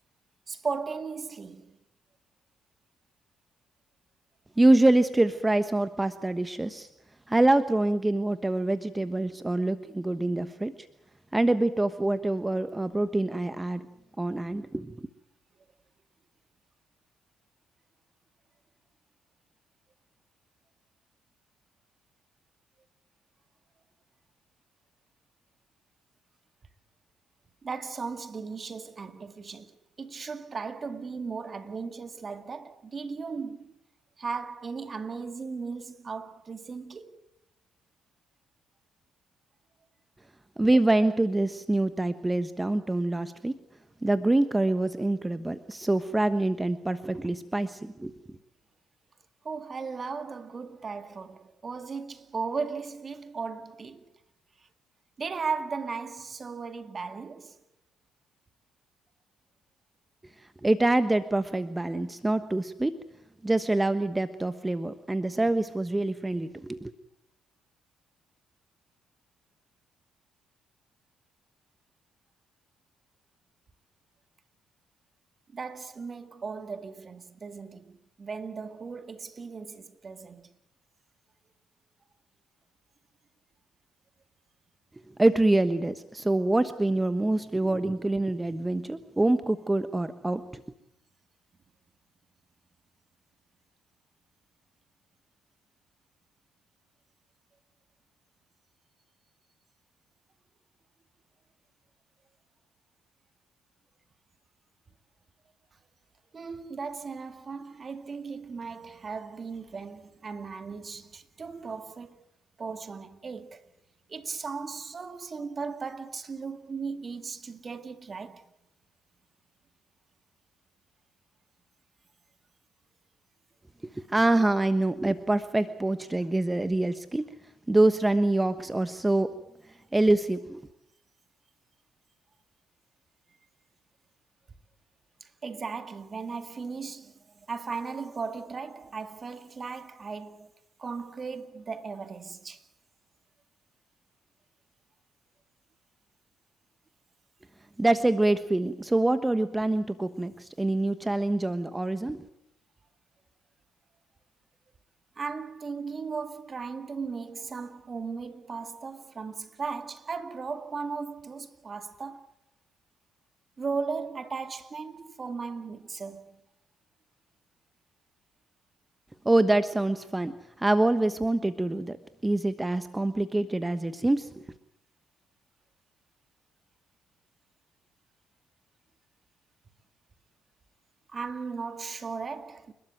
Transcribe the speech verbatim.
spontaneously. Usually stir fries or pasta dishes. I love throwing in whatever vegetables are looking good in the fridge and a bit of whatever uh, protein I add on hand. That sounds delicious and efficient. It should try to be more adventurous like that. Did you have any amazing meals out recently? We went to this new Thai place downtown last week. The green curry was incredible, so fragrant and perfectly spicy. Oh, I love the good Thai food. Was it overly sweet or did did it have the nice savory balance? It had that perfect balance, not too sweet, just a lovely depth of flavor, and the service was really friendly too. That's make all the difference, doesn't it? When the whole experience is present. It really does. So, what's been your most rewarding culinary adventure, home cooked or out? Hmm, that's enough fun. I think it might have been when I managed to perfect poach on an egg. It sounds so simple, but it's took me age to get it right. Aha, I know. A perfect poached egg is a real skill. Those runny yolks are so elusive. Exactly. When I finished, I finally got it right. I felt like I'd conquered the Everest. That's a great feeling. So, what are you planning to cook next? Any new challenge on the horizon? I'm thinking of trying to make some homemade pasta from scratch. I brought one of those pasta roller attachment for my mixer. Oh, that sounds fun. I've always wanted to do that. Is it as complicated as it seems? I'm not sure yet.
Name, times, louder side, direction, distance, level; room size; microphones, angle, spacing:
voice 1, 0.5-1.8 27.6-33.8 34.2-37.2 49.4-54.1 55.2-57.6 75.5-80.5 106.3-112.2 112.6-113.7 114.1-118.5 135.2-140.5 140.8-142.6 155.2-162.3 163.6-166.4 181.1-182.7, right 5 dB, 40° right, 2.1 m, -37 dB
voice 2, 4.6-6.9 7.3-10.7 11.3-13.9 14.2-15.1 40.6-43.5 44.0-48.1 60.6-62.9 63.4-66.9 85.2-90.6 123.9-127.2 127.7-129.3 129.9-130.6 147.8-152.2 169.2-172.0 172.2-174.4, right 2 dB, 15° right, 1.2 m, -25 dB
29.5 x 13.0 x 9.3 m
supercardioid pair, 60°, 0 cm